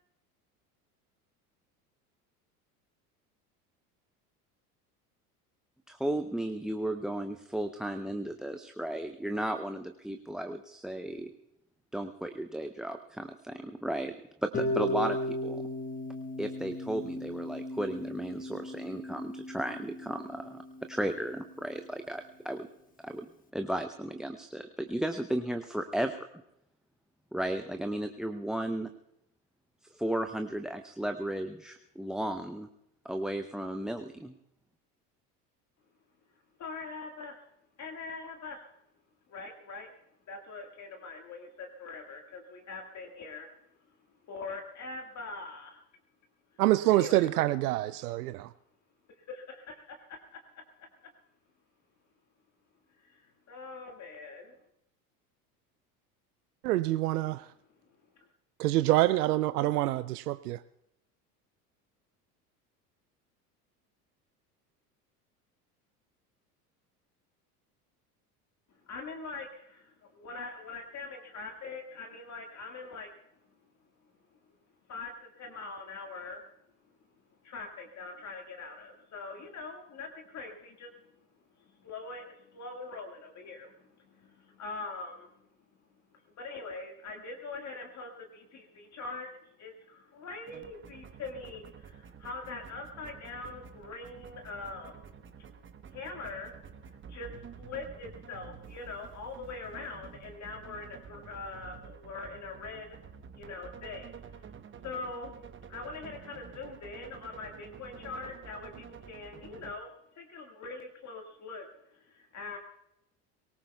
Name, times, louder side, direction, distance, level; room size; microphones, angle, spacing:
voice 1, 5.9-11.3 11.9-14.1 14.4-15.2 15.4-15.7 16.4-20.6 20.9-22.7 23.0-23.3 23.5-26.1 27.3-28.9 29.9-32.7 33.0-34.3, right 1 dB, ahead, 0.6 m, -34 dB
Harp, 14.5-20.6, equal, 20° left, 1.3 m, -35 dB
voice 2, 36.6-37.4 37.8-38.6 39.3-39.9 40.3-43.5 44.3-45.8 46.9-47.3 49.3-50.4 53.0-53.2 53.5-54.5 68.9-73.1 74.9-76.4 77.4-80.9 81.8-82.3 82.5-83.7 84.0-85.3 86.4-89.3 89.6-95.1 95.4-95.5 95.9-96.5 97.1-103.0 103.4-104.4 104.8-105.4 105.7-109.9 110.2-111.7 112.0-112.6, left 3 dB, 35° left, 1.9 m, -43 dB
voice 3, 46.6-48.5 56.6-57.5 58.6-60.6, right 16 dB, 75° right, 0.6 m, -26 dB
sound 1, 90.5-109.7, right 7 dB, 25° right, 1.1 m, -50 dB
23.0 x 18.5 x 2.3 m
hypercardioid pair, 75°, 46 cm